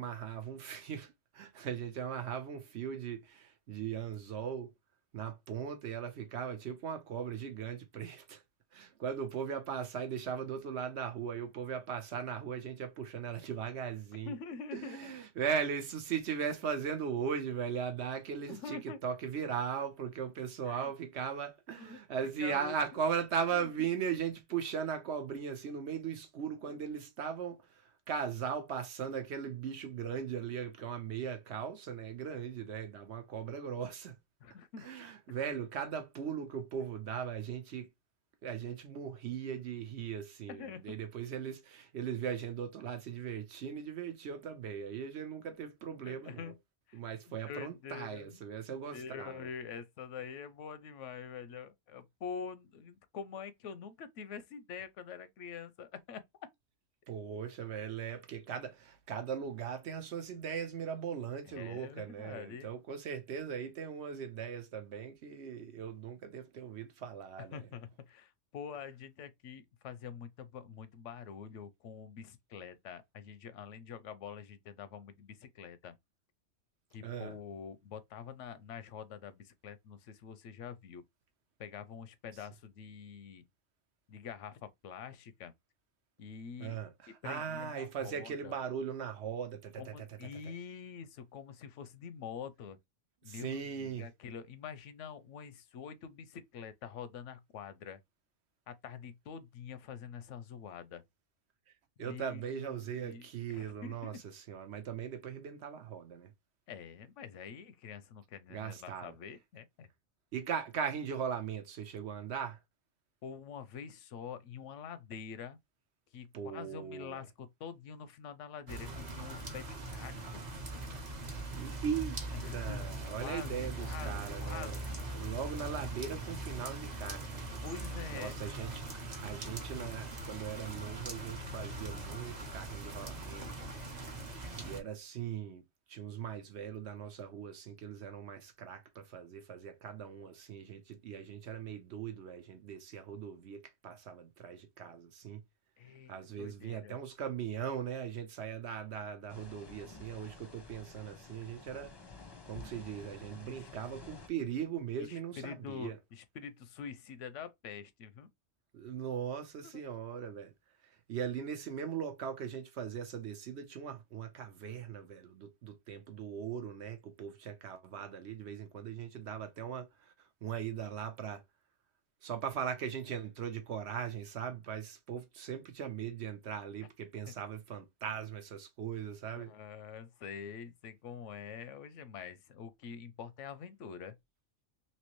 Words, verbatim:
amarrava um fio, a gente amarrava um fio de, de anzol na ponta e ela ficava tipo uma cobra gigante preta. Quando o povo ia passar e deixava do outro lado da rua, aí o povo ia passar na rua, a gente ia puxando ela devagarzinho. Velho, isso se tivesse fazendo hoje, velho, ia dar aquele TikTok viral, porque o pessoal ficava assim, a, a cobra tava vindo e a gente puxando a cobrinha assim no meio do escuro, quando eles estavam casal passando aquele bicho grande ali, porque é uma meia calça, né, grande, né, dava uma cobra grossa. Velho, cada pulo que o povo dava, a gente... a gente morria de rir, assim. E depois eles, eles viam a gente do outro lado se divertindo e divertiam também. Aí a gente nunca teve problema, não. Mas foi aprontar essa, essa eu gostava. Essa daí é boa demais, velho. Pô, como é que eu nunca tive essa ideia quando era criança? Poxa, velho, é porque cada, cada lugar tem as suas ideias mirabolantes, é, loucas, né? Verdade. Então, com certeza, aí tem umas ideias também que eu nunca devo ter ouvido falar, né? Pô, a gente aqui fazia muito, muito barulho com bicicleta. A gente, além de jogar bola, a gente andava muito de bicicleta. Tipo, ah. botava na, nas rodas da bicicleta, não sei se você já viu, pegava uns pedaços de, de garrafa plástica e... Ah, e, ah, e fazia roda. Aquele barulho na roda. Como, isso, como se fosse de moto. Sim. Aquilo, imagina umas oito bicicletas rodando a quadra a tarde todinha fazendo essa zoada. Eu e... também já usei aquilo, nossa senhora. Mas também depois arrebentava a roda, né? É, mas aí criança não quer saber. É. E ca carrinho de rolamento, você chegou a andar? Uma vez só, em uma ladeira, que Pô. quase eu me lasco todinho no final da ladeira, que tinha uns pés de caca. Olha quase, a ideia dos caras, né? Logo na ladeira com final de caca. Pois é. Nossa, a gente, a gente na, quando era novo, a gente fazia muito carrinho de rolamento. E era assim, tinha uns mais velhos da nossa rua, assim, que eles eram mais craque pra fazer, fazia cada um assim, a gente, e a gente era meio doido, velho. A gente descia a rodovia que passava de trás de casa, assim. Às vezes vinha até uns caminhão, né? A gente saía da, da, da rodovia, assim. Hoje que eu tô pensando assim, a gente era... Como se diz, a gente brincava com perigo mesmo espírito, e não sabia. Espírito suicida da peste, viu? Nossa senhora, velho. E ali nesse mesmo local que a gente fazia essa descida, tinha uma, uma caverna, velho, do, do tempo do ouro, né? Que o povo tinha cavado ali. De vez em quando a gente dava até uma, uma ida lá pra... Só pra falar que a gente entrou de coragem, sabe? Mas o povo sempre tinha medo de entrar ali, porque pensava em fantasma, essas coisas, sabe? Ah, sei, sei como é. Hoje, mas o que importa é a aventura.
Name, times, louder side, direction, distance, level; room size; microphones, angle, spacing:
voice 1, 0.0-4.7 5.1-8.4 8.7-14.3 14.7-34.1 34.8-37.9 38.4-46.5 46.9-49.5 57.1-67.6 77.0-77.3 86.6-90.5 93.3-94.1 102.0-106.3 108.5-109.1 110.3-112.6 116.3-117.2 121.5-124.8 125.1-127.2 128.1-128.9 129.2-133.7 134.6-135.6 135.9-145.4 146.1-151.9 152.5-156.0 158.7-160.5 161.1-169.9 170.4-171.4 172.2-179.5, right 7 dB, 65° right, 1.0 m, -39 dB
voice 2, 14.3-15.1 18.5-19.0 20.7-20.9 21.8-22.0 22.4-23.0 23.5-23.7 26.7-26.8 34.4-34.9 40.5-41.0 46.0-46.6 46.9-47.0 47.5-48.4 48.9-56.2 61.5-62.7 67.4-76.0 76.9-81.0 81.6-83.4 84.1-85.5 86.2-86.8 87.2-88.6 89.8-92.8 93.2-98.0 98.7-101.0 102.0-104.2 106.7-109.9 113.2-115.6 116.1-120.4 122.3-122.9 123.2-125.0 127.6-128.4 145.8-147.0 153.5-153.7 155.1-158.3 179.3-184.2, left 7 dB, 85° left, 0.9 m, -46 dB
sound 1, 118.7-134.8, right 2 dB, 40° right, 0.9 m, -41 dB
sound 2, 149.3-154.3, left 4 dB, 25° left, 0.6 m, -51 dB
3.2 x 2.8 x 3.0 m
omnidirectional pair, 1.2 m